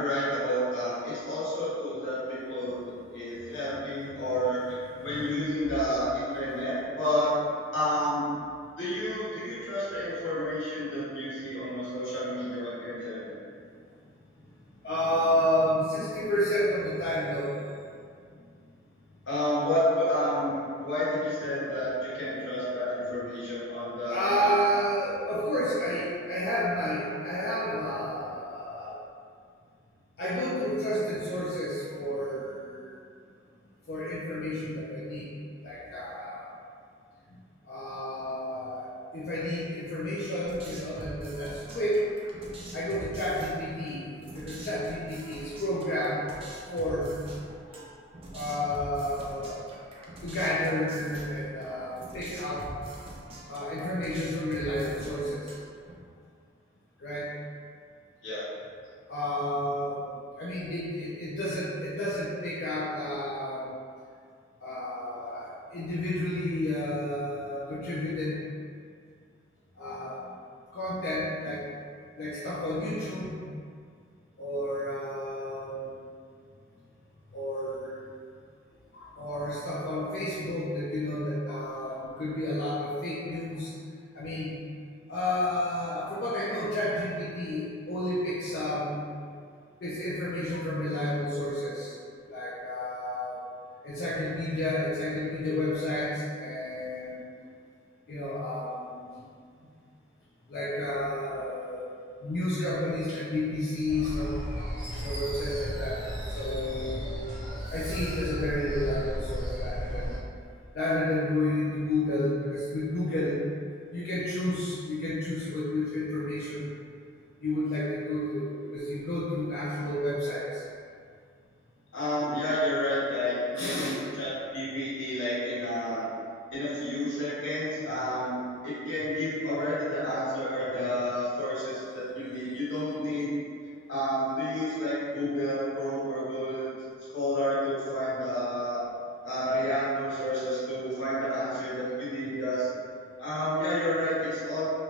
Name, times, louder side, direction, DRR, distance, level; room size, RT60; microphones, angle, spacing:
voice 1, 0.0-7.5 7.7-8.3 8.8-13.4 19.3-24.3 58.2-58.4 121.9-126.1 126.5-133.4 133.9-136.7 137.1-138.8 139.2-142.7 143.2-144.7, left 1 dB, 80° left, -9 dB, 1.0 m, -30 dB
voice 2, 5.0-5.3 5.7-5.9 6.4-6.5 14.8-17.5 24.1-28.9 30.2-33.0 33.9-35.3 35.6-36.5 37.7-38.9 39.1-42.0 42.7-44.1 44.3-47.2 47.6-47.9 48.3-49.6 50.2-52.6 53.5-55.6 57.0-57.3 59.1-60.0 60.4-63.7 64.6-68.4 69.8-70.3 70.7-71.6 72.2-73.4 74.4-75.9 77.3-77.9 78.9-83.7 84.1-84.5 85.1-89.3 89.8-91.9 92.3-93.4 93.8-97.2 98.1-99.2 100.5-101.9 102.2-104.3 104.9-107.1 107.7-110.1 110.7-113.4 113.9-116.7 117.4-120.6 123.5-124.0 139.4-139.6, left 1 dB, 55° left, -8 dB, 0.4 m, -31 dB
sound 1, 40.4-55.9, right 1 dB, 30° right, 0.3 m, -44 dB
sound 2, 103.9-110.2, equal, 5° right, 0.7 m, -35 dB
Fireworks, 104.8-107.2 107.6-108.4, right 1 dB, 60° right, 0.8 m, -45 dB
2.5 x 2.2 x 3.0 m, 2.2 s
head